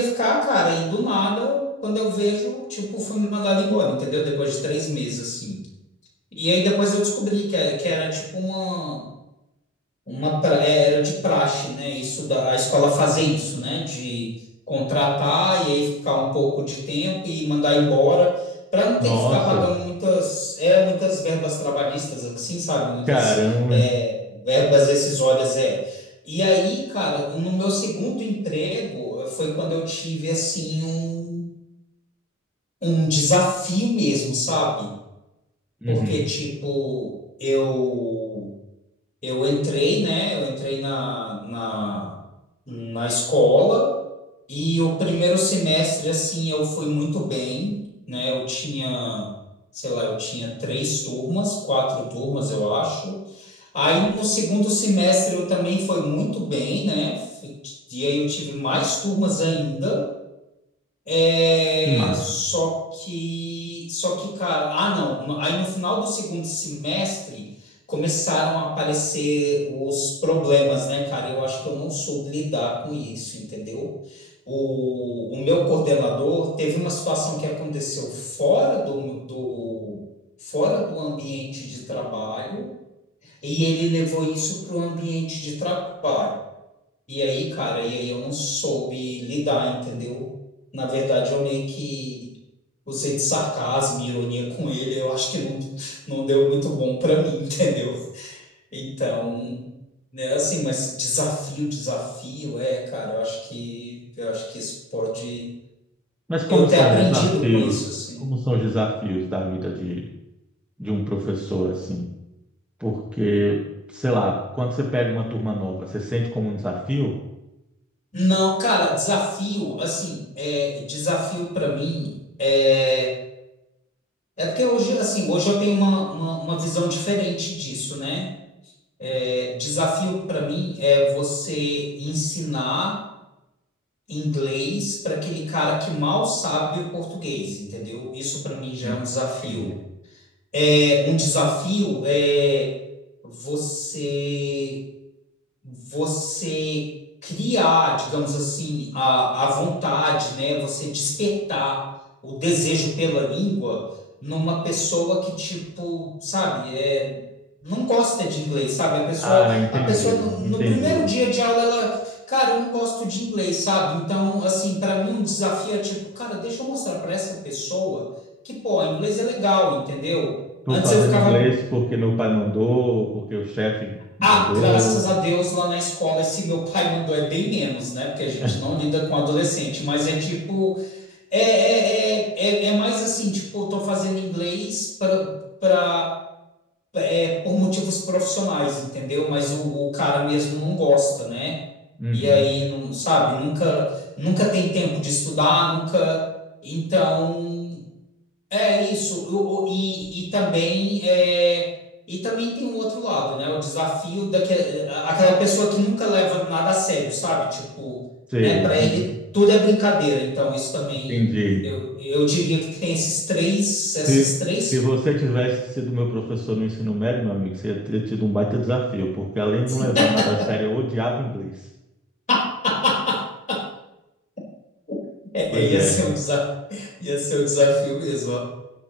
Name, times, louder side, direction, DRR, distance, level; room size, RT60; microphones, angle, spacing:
voice 1, 0.0-5.6 6.3-9.1 10.1-14.3 14.7-18.3 18.7-23.3 23.7-31.5 32.8-34.9 35.9-37.1 37.4-38.5 39.2-42.2 42.7-43.9 44.5-49.3 49.7-60.1 61.1-67.5 67.9-80.0 80.4-82.7 83.4-86.4 87.1-90.3 90.7-92.3 92.9-98.4 98.7-99.7 100.1-105.5 106.5-108.3 118.1-122.1 122.4-123.1 124.4-128.3 129.0-133.0 134.1-139.7 140.5-142.7 143.2-144.8 145.6-146.9 147.2-151.8 152.2-153.8 154.2-157.2 157.6-168.1 168.4-170.4 170.7-171.4 174.2-181.0 181.3-185.3 185.6-186.1 186.9-191.6 192.1-196.3 196.6-197.8 198.5-201.7 202.1-208.0 208.4-209.1 209.3-211.2 211.6-214.7 219.8-220.5 222.3-223.6 224.9-225.0 225.3-228.4, left 1 dB, 35° left, -3 dB, 5.0 m, -23 dB
voice 2, 19.0-19.7 23.1-23.8 35.8-36.2 61.9-62.4 106.3-110.1 110.8-112.1 112.8-113.6 113.9-117.2 138.8-139.0 139.4-139.8 159.2-161.0 170.7-175.0 178.3-178.5 192.0-192.4 208.3-209.0 211.1-211.6 214.1-214.3 214.7-221.5 225.5-226.0, equal, 5° right, -2 dB, 1.7 m, -23 dB
15.5 x 12.5 x 3.2 m, 0.90 s
head